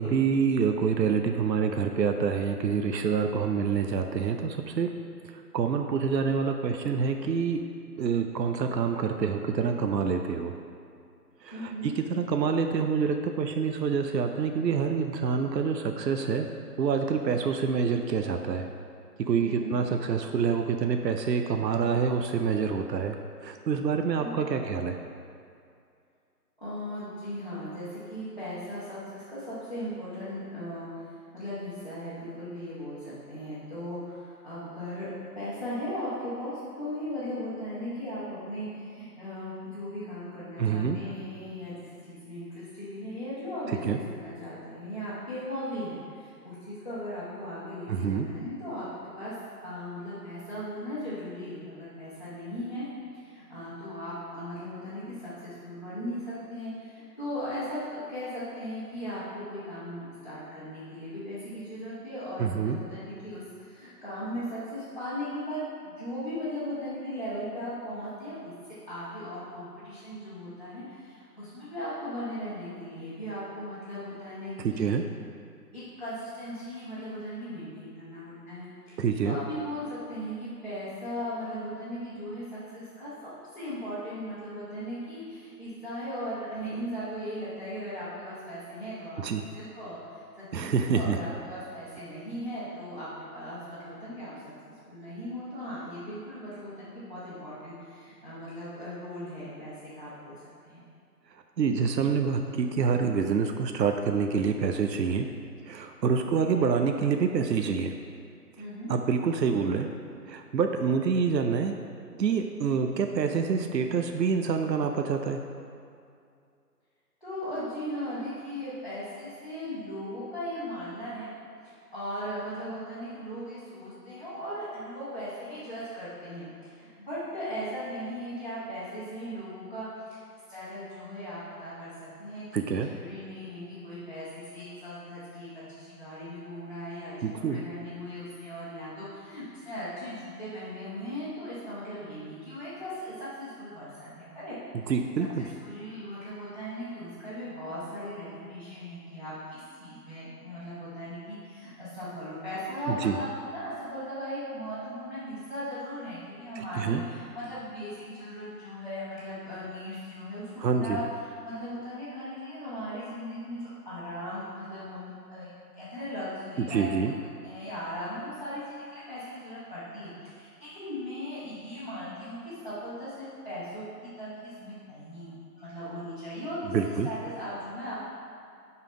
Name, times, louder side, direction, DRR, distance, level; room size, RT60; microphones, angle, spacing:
voice 1, 0.0-4.9 5.5-7.6 8.0-10.5 11.4-11.6 12.1-16.5 16.8-18.7 19.3-23.2 23.4-25.0 40.6-41.0 43.8-44.0 47.9-48.3 62.4-62.8 74.6-75.0 79.0-79.4 89.2-89.4 90.5-91.2 101.6-105.3 105.6-107.9 108.9-109.9 110.3-111.7 112.2-115.4 132.5-132.9 137.2-137.6 144.9-145.4 152.9-153.2 156.6-157.0 160.6-161.0 166.7-167.1 176.6-177.1, right 6 dB, 80° right, 5 dB, 0.6 m, -27 dB
voice 2, 11.5-11.9 19.4-19.7 24.2-24.4 26.6-30.9 31.3-35.1 35.3-48.9 49.2-49.3 49.6-52.8 53.1-68.5 68.9-74.9 75.7-89.2 89.5-94.3 94.6-100.3 100.6-100.8 106.1-106.4 108.6-108.9 117.2-121.3 121.6-130.2 130.5-144.5 145.4-165.5 165.8-167.1 167.4-178.0, equal, 30° left, -13 dB, 1.1 m, -38 dB
5.6 x 4.0 x 5.0 m, 2.4 s
figure-of-eight pair, 180°, 50 cm